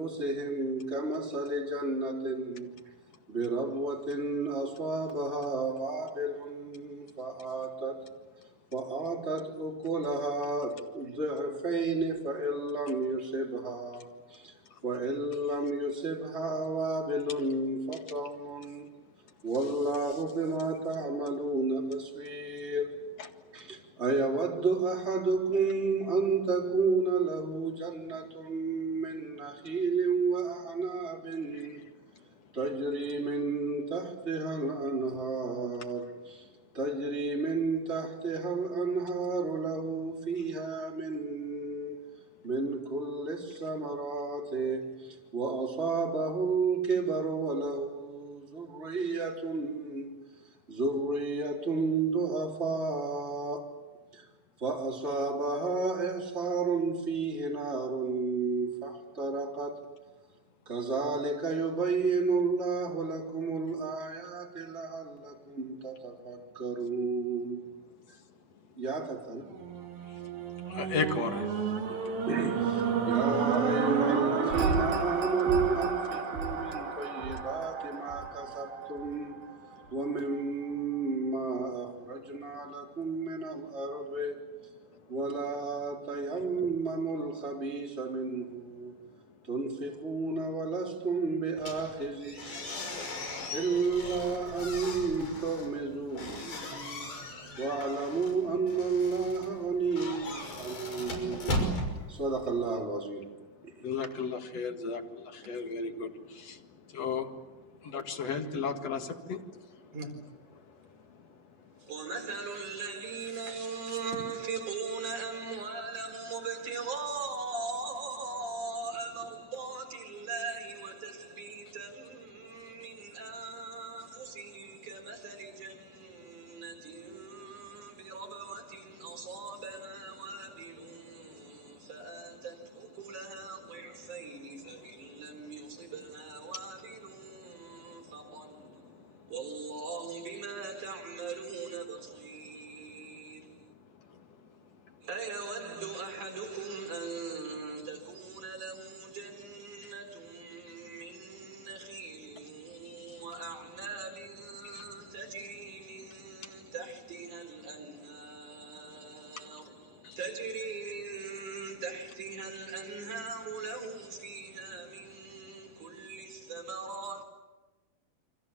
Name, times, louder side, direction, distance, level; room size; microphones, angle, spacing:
voice 1, 0.0-2.7 3.3-8.0 8.7-14.5 14.8-18.9 19.4-23.0 23.5-31.8 32.5-36.4 36.7-42.0 42.4-50.1 50.7-53.7 54.1-54.3 54.6-59.8 60.7-67.6 68.8-69.5 71.9-79.4 79.9-84.4 85.1-89.0 89.5-92.8 93.5-97.1 97.6-101.6 102.1-103.3 103.6-103.8, right 3 dB, 20° right, 4.1 m, -32 dB
End of Time, 69.5-79.7 80.3-80.4, right 6 dB, 75° right, 4.1 m, -31 dB
voice 2, 70.7-71.5 86.6-86.7 103.8-106.6 106.9-107.3 107.8-109.4 134.6-135.0 152.9-153.2 154.6-154.8 156.4-156.5 160.0-160.2, left 5 dB, 50° left, 2.8 m, -35 dB
wood door old open close slow creak steps enter, 91.6-102.7, left 1 dB, 90° left, 7.7 m, -38 dB
voice 3, 111.9-138.9 139.3-143.7 145.0-167.2, right 4 dB, 55° right, 5.6 m, -41 dB
29.0 x 25.0 x 7.4 m
omnidirectional pair, 4.1 m